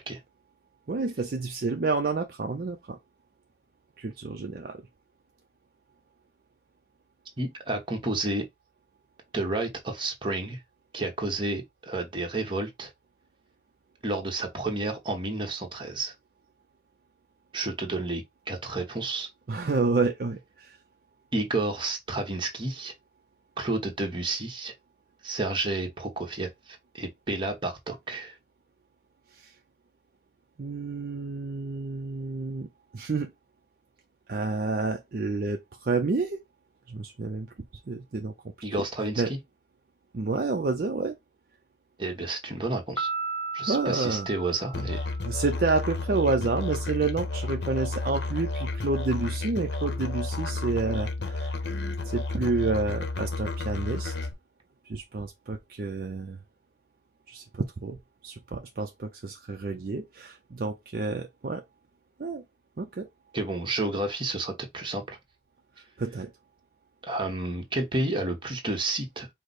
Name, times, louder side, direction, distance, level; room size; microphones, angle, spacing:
voice 1, 0.9-3.0 4.0-4.8 19.5-20.8 29.3-29.5 30.6-32.7 32.9-33.3 34.3-36.4 36.9-37.5 37.9-39.3 40.1-41.2 43.6-44.3 45.2-51.5 52.0-54.1 54.9-56.4 57.3-58.0 58.2-61.6 62.2-62.4 62.8-63.1 66.0-66.3, right 3 dB, 50° right, 0.4 m, -29 dB
voice 2, 7.4-8.4 9.3-10.6 10.9-12.9 14.0-16.1 17.5-19.3 21.3-22.9 23.6-24.7 25.2-28.3 38.6-39.4 42.0-43.1 43.5-45.1 63.3-65.2 67.0-69.3, right 2 dB, 25° right, 1.0 m, -31 dB
Piano, 43.0-45.5, right 4 dB, 25° left, 0.8 m, -35 dB
Musical instrument, 44.7-54.3, left 3 dB, 70° left, 0.7 m, -31 dB
4.9 x 2.0 x 3.9 m
head